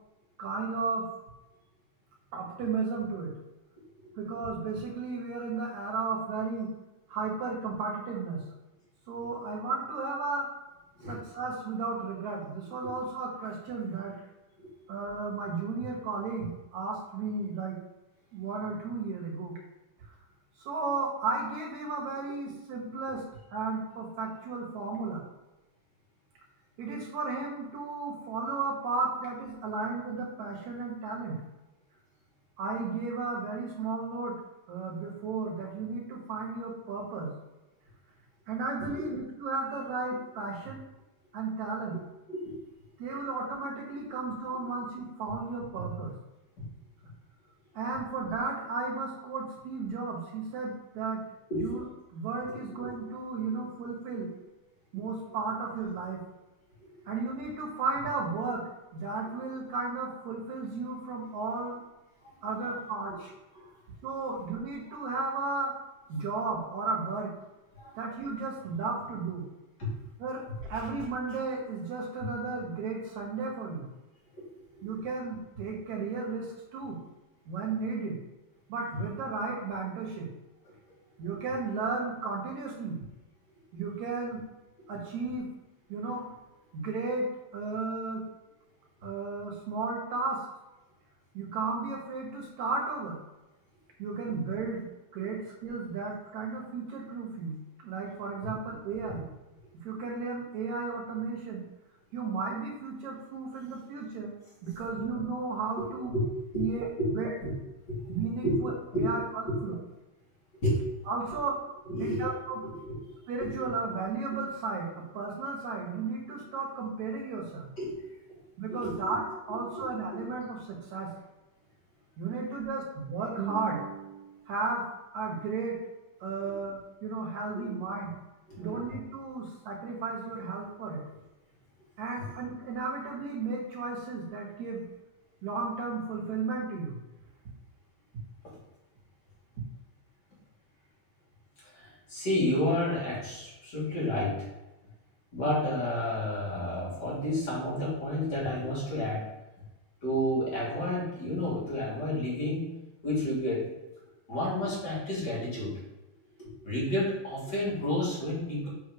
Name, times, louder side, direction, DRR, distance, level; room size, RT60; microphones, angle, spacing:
voice 1, 0.4-1.1 2.3-3.3 4.2-6.7 7.1-8.4 9.1-10.5 11.0-14.2 14.9-17.8 18.3-19.5 20.6-23.2 23.5-25.2 26.8-31.4 32.6-34.3 34.7-37.3 38.5-40.8 41.3-42.0 43.0-46.1 47.7-51.2 51.5-51.8 52.1-54.3 54.9-56.2 57.1-58.6 58.9-61.8 62.4-63.2 64.0-65.7 66.1-67.3 68.0-69.5 70.2-73.9 74.8-77.0 77.5-78.2 78.7-80.3 81.2-83.0 83.7-84.4 84.9-85.5 85.9-86.3 86.7-87.2 87.5-88.2 89.0-90.4 91.3-93.2 94.0-94.8 95.1-97.6 97.8-99.2 99.8-101.6 102.1-104.3 104.6-106.1 106.5-107.3 108.1-109.7 111.1-111.6 112.0-112.6 113.3-117.7 118.6-121.1 122.2-124.8 125.1-125.8 126.2-128.1 128.6-131.0 132.0-134.9 135.4-137.0, right 4 dB, 65° right, -2 dB, 2.9 m, -34 dB
voice 2, 107.9-108.6 108.9-109.0 109.5-109.6 110.6-110.8 111.9-112.3 112.6-113.0 113.4-113.6 117.8-118.4 118.7-119.2 119.5-120.2 126.4-126.5 127.6-127.7 128.5-128.8 132.2-132.3 141.6-144.5 145.3-149.3 149.6-149.7 150.0-152.7 153.0-153.7 154.3-155.8 156.4-158.7, left 1 dB, 35° left, -6 dB, 3.1 m, -31 dB
7.0 x 6.3 x 3.1 m, 1.0 s
omnidirectional pair, 3.6 m